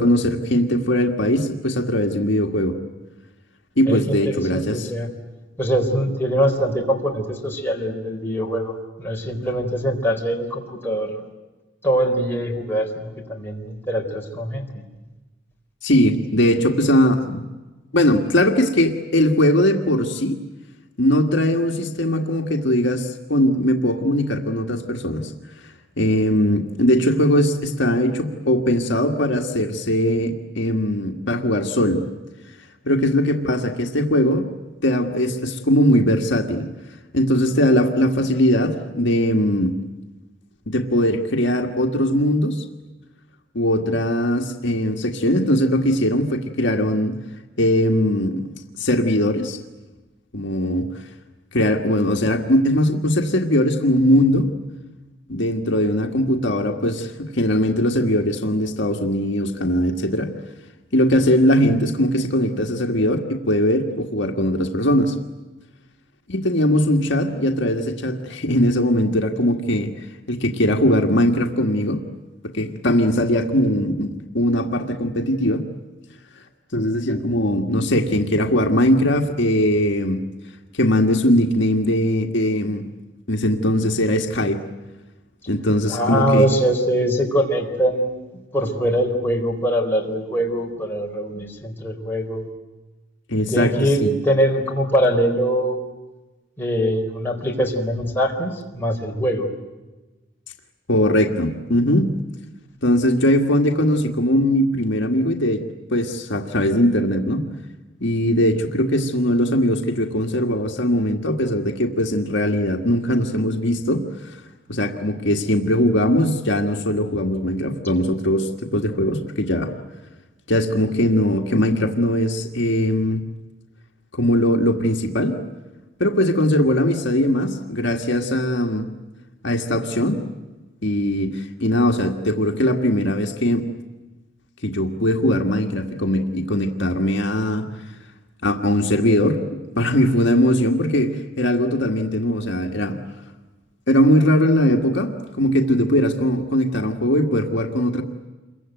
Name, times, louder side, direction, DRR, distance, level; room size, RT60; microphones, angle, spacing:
voice 1, 0.0-2.8 3.8-4.9 15.8-17.5 17.9-20.4 21.0-25.3 26.0-32.1 32.8-34.5 34.8-36.7 37.1-39.8 40.7-42.7 43.5-47.2 47.6-48.5 48.8-49.6 50.3-50.9 51.5-54.5 55.3-60.3 60.9-65.2 66.3-69.9 70.3-72.0 72.4-75.7 76.7-80.2 80.7-82.8 83.3-84.6 85.5-86.5 93.3-93.8 94.0-94.1 100.9-102.1 102.8-107.5 108.0-114.4 114.7-119.7 120.5-123.2 124.1-125.4 126.0-128.9 129.4-130.2 130.8-133.7 134.6-137.7 138.4-139.4 139.8-143.0 143.9-148.0, equal, 65° left, 2 dB, 1.8 m, -20 dB
voice 2, 3.8-5.1 5.6-11.2 11.8-14.6 85.9-92.4 93.5-95.8 96.6-99.5, equal, 10° left, -1 dB, 4.1 m, -22 dB
28.0 x 23.5 x 9.2 m, 1.1 s
head